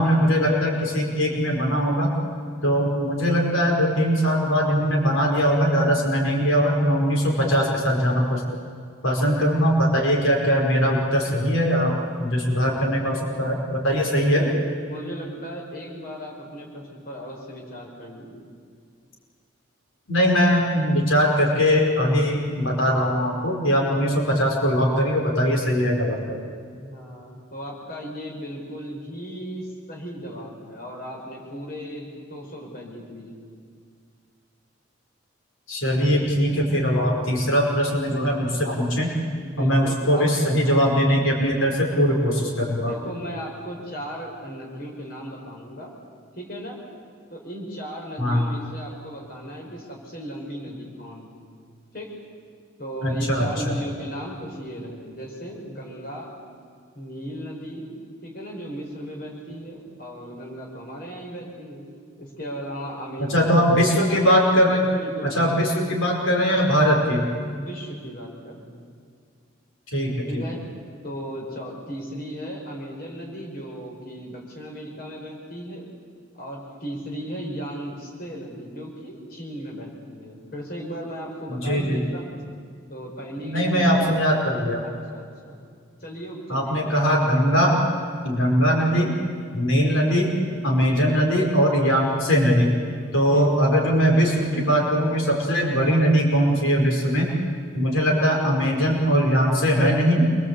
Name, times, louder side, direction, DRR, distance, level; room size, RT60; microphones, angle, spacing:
voice 1, 0.0-2.1 2.6-8.4 9.0-14.5 20.1-26.4 35.7-39.1 39.6-42.9 48.2-48.5 53.0-53.7 63.2-64.8 65.3-67.2 69.9-70.4 81.5-82.0 83.4-84.8 86.5-87.8 88.2-89.2 89.5-90.3 90.6-92.7 93.1-97.3 97.7-100.3, equal, 80° left, 0 dB, 5.1 m, -21 dB
voice 2, 14.1-14.5 14.8-18.4 26.8-33.5 38.5-38.9 39.4-40.3 40.6-40.9 42.9-45.9 46.4-46.8 47.3-51.5 51.9-52.1 52.8-56.3 57.0-58.0 58.2-61.8 62.2-63.7 64.8-65.7 66.7-67.2 67.5-68.9 70.3-70.6 71.0-75.9 76.4-82.4 82.9-84.1 84.8-85.6 86.0-87.0 90.9-91.3 93.3-93.7 98.0-98.4, equal, 45° left, -1 dB, 5.5 m, -36 dB
28.0 x 23.5 x 8.4 m, 2.1 s
head